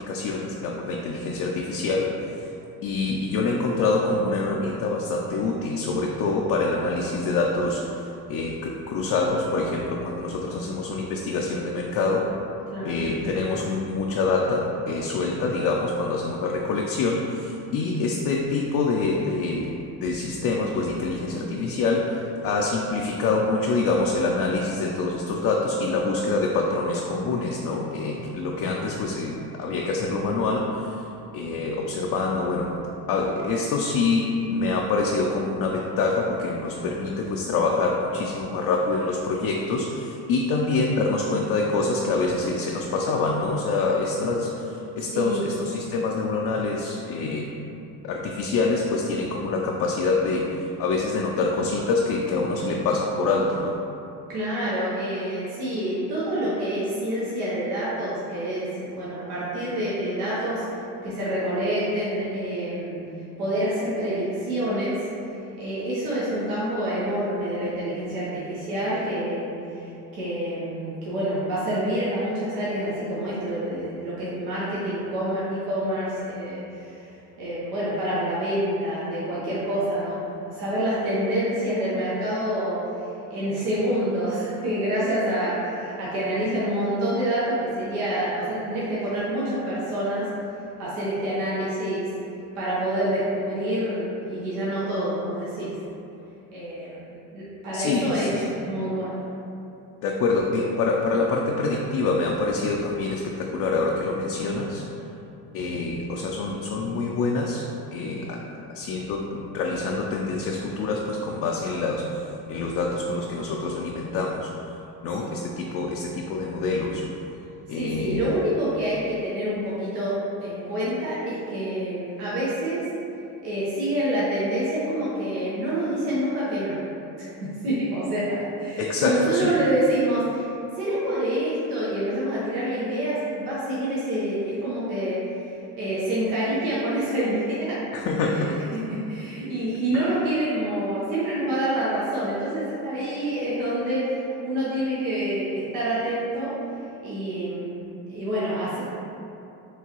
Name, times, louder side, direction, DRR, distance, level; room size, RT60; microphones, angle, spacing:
voice 1, 0.0-2.5 2.8-12.3 12.8-19.7 20.0-31.0 31.3-32.7 33.1-47.5 48.0-53.8 97.7-98.4 100.0-104.8 105.5-107.6 107.9-108.4 108.7-112.2 112.5-114.6 115.0-117.0 117.7-118.2 128.8-129.5 137.9-138.6, left 3 dB, 50° left, -1 dB, 0.5 m, -26 dB
voice 2, 45.1-45.4 54.3-60.6 61.0-63.0 63.4-64.9 65.6-77.1 77.4-82.8 83.3-90.3 90.8-92.1 92.5-95.7 96.5-98.3 98.6-99.2 115.2-115.3 117.7-122.9 123.4-126.8 127.2-130.5 130.7-137.8 138.4-138.5 138.9-146.5 147.0-148.8, right 1 dB, 85° right, -9 dB, 1.1 m, -27 dB
4.7 x 2.9 x 2.9 m, 2.8 s
hypercardioid pair, 75°, 43 cm